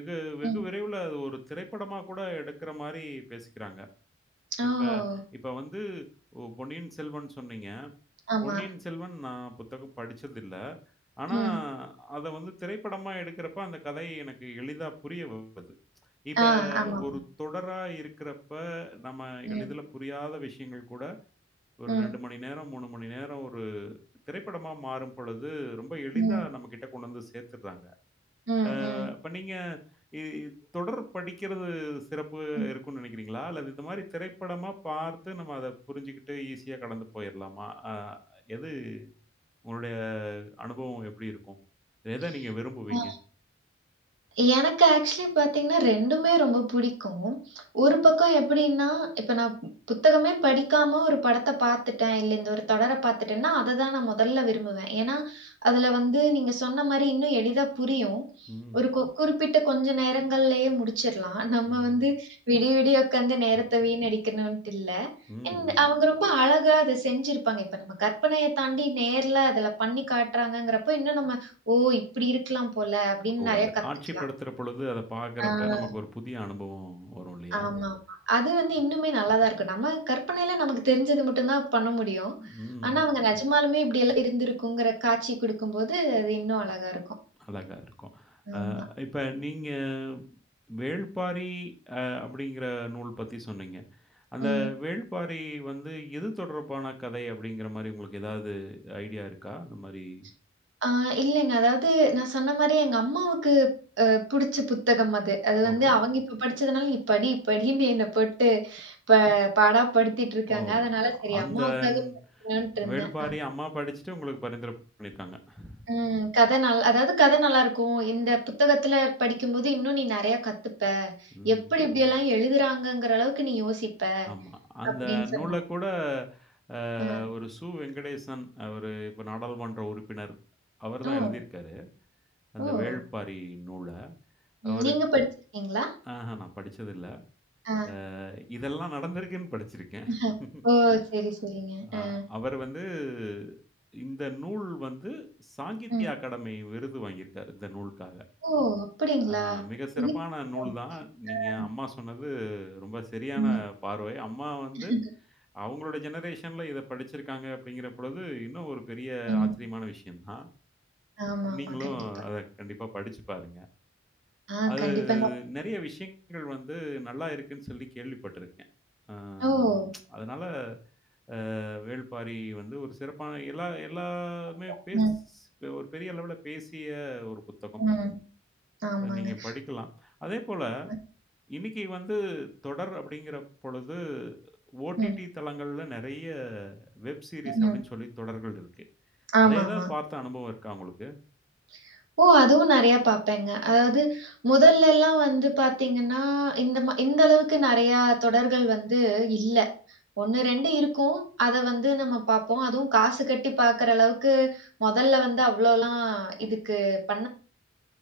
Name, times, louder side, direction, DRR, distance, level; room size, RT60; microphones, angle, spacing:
voice 1, 0.0-3.9 4.6-5.0 5.3-6.0 6.3-7.9 8.4-10.8 11.2-15.7 16.2-21.2 21.8-24.0 24.3-27.9 28.6-29.8 30.1-39.1 39.6-41.6 42.0-43.1 58.5-58.8 61.7-62.0 65.3-65.8 73.4-77.8 82.3-83.0 86.1-86.2 87.4-90.2 90.7-93.8 94.1-100.3 105.6-105.9 110.5-112.1 112.7-114.7 115.0-115.8 121.3-121.7 124.3-130.3 130.8-131.9 132.5-134.1 134.6-134.9 136.0-137.2 137.8-140.2 140.5-140.6 141.8-143.6 143.9-148.2 149.2-155.0 155.5-160.5 161.4-163.7 164.6-168.5 169.1-169.8 170.1-170.8 171.3-175.0 175.6-177.8 179.0-181.0 181.5-184.4 184.7-188.8 189.4-191.2, equal, ahead, 4 dB, 0.6 m, -37 dB
voice 2, 4.6-5.2 8.3-8.6 11.3-11.6 16.4-17.2 19.5-19.7 21.9-22.1 26.1-26.4 28.5-29.1 32.6-32.7 42.9-43.1 44.4-47.4 47.7-58.2 58.7-65.1 65.4-71.4 71.7-73.7 74.1-74.2 75.4-75.9 77.5-78.0 78.3-82.3 82.8-87.0 88.5-88.8 94.4-94.7 100.8-103.7 104.0-112.0 112.4-113.3 115.9-120.5 120.8-121.1 121.4-124.3 124.8-125.5 127.0-127.3 131.0-131.3 132.6-133.0 134.6-135.2 135.5-135.9 137.6-137.9 140.1-140.3 140.6-142.2 145.9-146.1 148.4-149.6 150.0-150.1 150.5-150.6 151.3-151.6 153.4-153.6 154.8-155.0 159.3-159.5 161.2-162.0 164.5-165.3 169.4-169.9 174.9-175.1 177.8-178.2 178.8-179.5 185.0-185.2 187.5-187.8 189.3-189.9 192.2-199.7 200.2-207.3, right 2 dB, 80° right, 4 dB, 1.3 m, -24 dB
4.9 x 3.8 x 5.2 m, 0.37 s
head